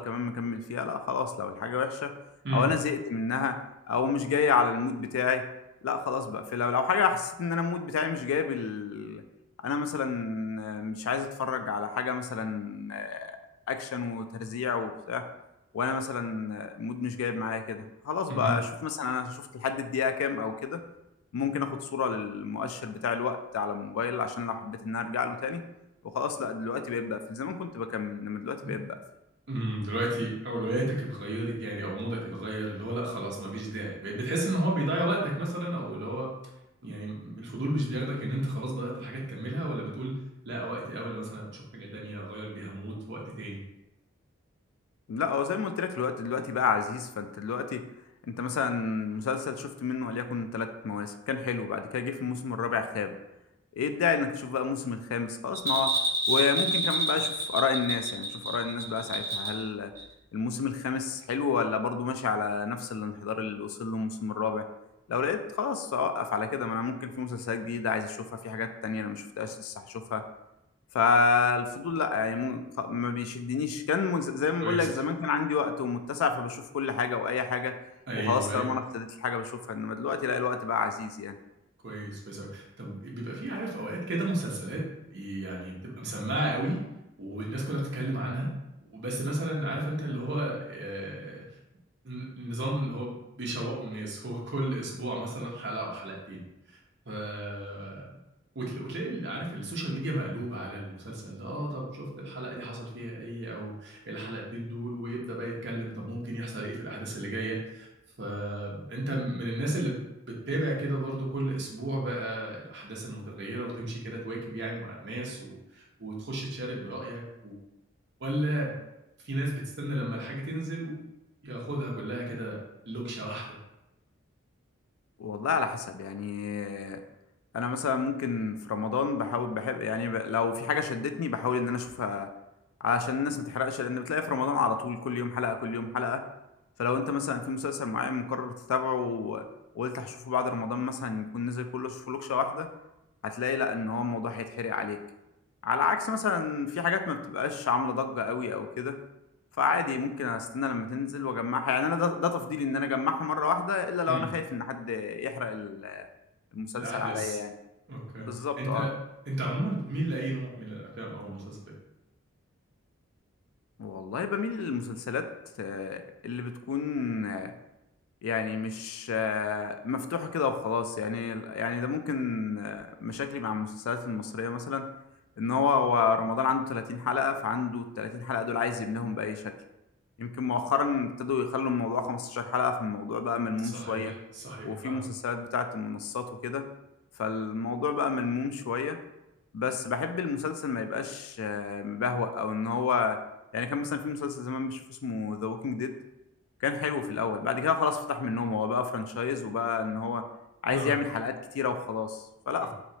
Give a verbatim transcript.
كمان مكمّل فيها، لأ خلاص لو الحاجة وحشة أو أنا إمم. زهقت منها أو مش جاية على الmood بتاعي، لأ خلاص باقفلها، ولو حاجة حسيت إن أنا الmood بتاعي مش جايب ال أنا مثلًا مش عايز أتفرّج على حاجة مثلًا أكشن وترزيع وبتاع، وأنا مثلًا الmood مش جايب معايا كده، خلاص بقى اهم. أشوف مثلًا أنا شُفت لحد الدقيقة كام أو كده، ممكن آخُد صورة للمؤشر بتاع الوقت على الموبايل عشان لو حبيت إن أنا أرجع له تاني، وخلاص لأ دلوقتي بقيت باقفل، زمان كنت باكمّل، إنّما دلوقتي بقيت باقفل. إمم، دلوقتي أولوياتك اتغيّرت يعني أو مودك اتغيّر، اللي هو لأ خلاص ما فيش داعي، بقيت بتحس إن هو بيضيّع وقتك مثلًا أو اللي هو يعني م الفضول مش بياخدك إن أنت خلاص بدأت الحاجة تكمّلها والّا بتقول لأ وقتي أولى مثلًا أشوف حاجة تانية أغيّر بيها الmood في وقت تاني؟ لأ، هو زي ما قُلت لك الوقت دلوقتي بقى عزيز، فأنت دلوقتي أنت مثلًا مسلسل شُفت منه وليكن ثلاث مواسم، كان حلو، بعد كده جه في الموسم الرابع خاب، إيه الداعي إنك تشوف بقى الموسم الخامس؟ خلاص ما هو وممكن كمان بقى أشوف آراء الناس، يعني أشوف آراء الناس بقى ساعتها، هل الموسم الخامس حلو والّا برضه ماشي على نفس الانحدار اللي وصل له الموسم الرابع؟ لو لقيت خلاص أوقّف على كده، ما أنا ممكن في مسلسلات جديدة عايز أشوفها، في حاجات تانية أنا ما شُفتهاش لسه هاشوفها. فالفضول لأ، يعني مم خ ما بيشدنيش، كان مز زي ما باقول لك كويس. زمان كان عندي وقت ومتسع، فباشوف كل حاجة وأي حاجة وخلاص أيوه، طالما أنا أيوه. ابتديت في حاجة باشوفها، إنما دلوقتي لأ، الوقت بقى عزيز يعني. كويس، كويس أوي. طب بيبقى في عارف أوقات كده مسلسلات يعني بتبقى مسمّعة أوي والناس كلّها بتتكلّم عنها، وبس مثلًا عارف أنت اللي هو آآ ن النظام اللي هو بيشوّقوا الناس، هو كل أسبوع مثلًا حلقة أو حلقتين. ف وتل وتلاقي ال عارف السوشيال ميديا مقلوبة على المسلسل ده، آه طب شُفت الحلقة دي حصل فيها إيه، أو الحلقتين دول، ويبدأ بقى يتكلم طب ممكن يحصل إيه في الأحداث اللي جاية، فأنت من الناس اللي بتتابع كده برضه كل أسبوع بقى الأحداث المتغيرة وتمشي كده تواكب يعني مع الناس و وتخش تشارك برأيك و والّا في ناس بتستنى لمّا الحاجة تنزل وياخدها كلها كده لوكشة واحدة؟ والله على حسب، يعني أنا مثلًا ممكن في رمضان باحاول باحب يعني ب لو في حاجة شدّتني باحاول إن أنا أشوفها علشان الناس ما تحرقش، لإن بتلاقي في رمضان على طول كل يوم حلقة، كل يوم حلقة، فلو أنت مثلًا في مسلسل معيّن مقرر تتابعه و وقُلت هاشوفه بعد رمضان مثلًا يكون نزل كله اشوفه لُكشة واحدة، هتلاقي لأ، إن هو الموضوع هيتحرق عليك. على عكس مثلًا في حاجات ما بتبقاش عاملة ضجة أوي أو كده، فعادي ممكن أستنى لمّا تنزل وأجمّعها، يعني أنا ده ده تفضيلي إن أنا أجمّعها مرّة واحدة، إلا لو أنا إمم. خايف إن حد يحرق ال المسلسل عليّا الأحداث، يعني. أوكي. بالضبط أنت آه. أنت عمومًا بتميل لأي نوع من الأفلام أو المسلسلات؟ والله باميل للمسلسلات اللي بتكون يعني مش مفتوحة كده وخلاص، يعني ال يعني ده ممكن مشاكلي مع المسلسلات المصرية مثلًا، إن هو هو رمضان عنده ثلاثين حلقة، فعنده الثلاثين حلقة دول عايز يملاهم بأي شكل. يمكن مؤخرًا ابتدوا يخلّوا الموضوع خمستاشر حلقة، فالموضوع بقى ملموم شوية، صحيح، صحيح وفي فعلًا. مسلسلات بتاعة المنصات وكده، فالموضوع بقى ملموم شوية، بس باحب المسلسل ما يبقاش مبهوأ أو إن هو يعني كان مثلًا في مسلسل زمان باشوفه اسمه The Walking Dead، كان حلو في الأول، بعد كده خلاص فتح منّهم، هو بقى franchise وبقى إن هو عايز آه. يعمل حلقات كتيرة وخلاص، فلأ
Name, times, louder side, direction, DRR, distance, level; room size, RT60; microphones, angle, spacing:
voice 1, 0.0-2.1 2.5-3.6 3.9-5.4 5.8-9.2 9.6-13.4 13.7-15.2 15.7-20.8 21.3-25.6 26.0-29.0 45.1-47.9 48.3-53.2 53.8-56.0 56.3-59.9 60.3-64.6 65.1-70.2 70.9-77.8 78.2-81.4 125.2-127.0 127.5-132.3 132.8-136.2 136.8-139.5 139.7-142.7 143.2-145.0 145.6-149.0 149.6-156.1 156.5-157.5 158.2-158.8 163.8-165.3 165.6-167.5 168.2-174.9 175.4-179.5 180.2-184.1 184.6-186.7 187.2-189.0 189.5-193.2 193.5-196.0 196.6-200.3 200.6-202.7, left 6 dB, 85° left, 9 dB, 0.3 m, -30 dB
voice 2, 29.5-36.3 36.8-40.2 40.4-43.6 74.6-74.9 78.1-78.7 81.8-84.8 85.1-86.8 87.2-88.5 88.9-91.4 92.0-96.4 96.7-96.8 97.1-98.1 98.5-107.9 108.2-110.0 110.3-117.6 118.2-118.7 119.2-121.0 121.4-122.6 122.8-123.4 154.1-154.3 156.8-157.4 157.9-158.3 158.6-158.9 159.3-161.7 183.7-185.1 200.7-200.9, right 1 dB, 55° right, -2 dB, 0.8 m, -33 dB
Bell, 55.5-59.7 60.0-60.1, right 1 dB, 15° right, 0.5 m, -28 dB
3.1 x 3.0 x 2.8 m, 0.91 s
head